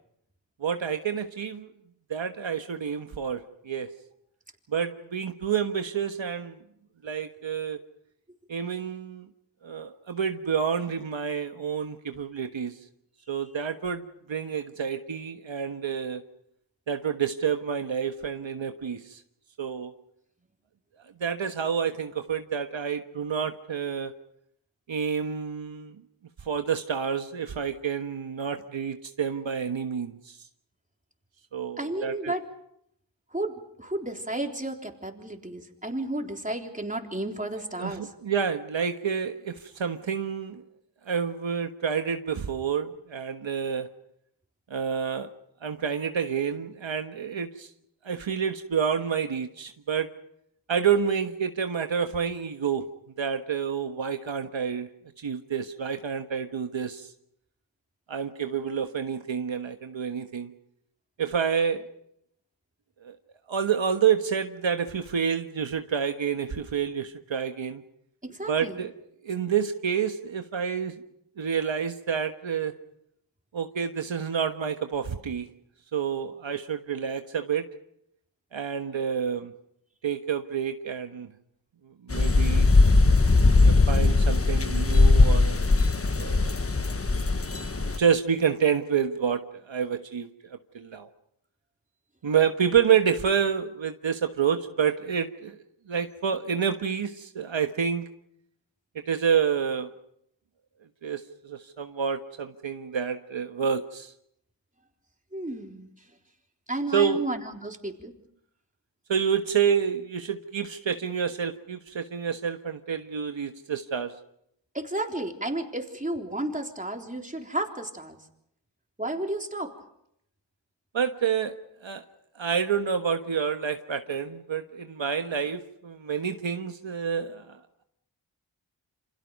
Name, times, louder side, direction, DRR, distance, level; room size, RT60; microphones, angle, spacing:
voice 1, 0.6-1.7 2.1-3.9 4.7-6.6 7.0-7.8 8.5-9.3 9.6-12.7 13.3-16.2 16.9-19.2 19.6-19.9 21.2-24.1 24.9-26.0 26.5-30.4 31.5-32.3 37.8-40.6 41.1-43.9 44.7-45.3 45.6-47.7 48.0-50.1 50.7-52.9 53.2-54.9 55.2-57.1 58.1-60.5 61.2-61.8 63.0-63.2 63.5-67.8 68.5-68.9 69.2-70.9 71.4-72.7 73.5-75.5 75.9-77.6 78.5-79.5 80.0-81.3 82.1-82.7 83.4-85.6 86.2-86.5 87.7-89.4 89.7-90.3 90.7-91.1 92.2-95.6 95.9-98.1 98.9-99.9 101.0-104.1 106.9-107.2 109.1-114.1 120.9-121.5 121.8-122.0 122.4-127.4, right 7 dB, 75° right, 7 dB, 1.4 m, -28 dB
voice 2, 31.8-32.5 33.3-38.1 68.2-68.8 105.3-106.1 106.7-108.2 114.7-118.3 119.0-119.8, right 1 dB, 15° right, 3 dB, 3.8 m, -32 dB
sound 1, 82.1-88.0, left 3 dB, 30° left, 1.3 m, -20 dB
28.5 x 25.5 x 5.4 m, 0.75 s
cardioid pair, 55°, 47 cm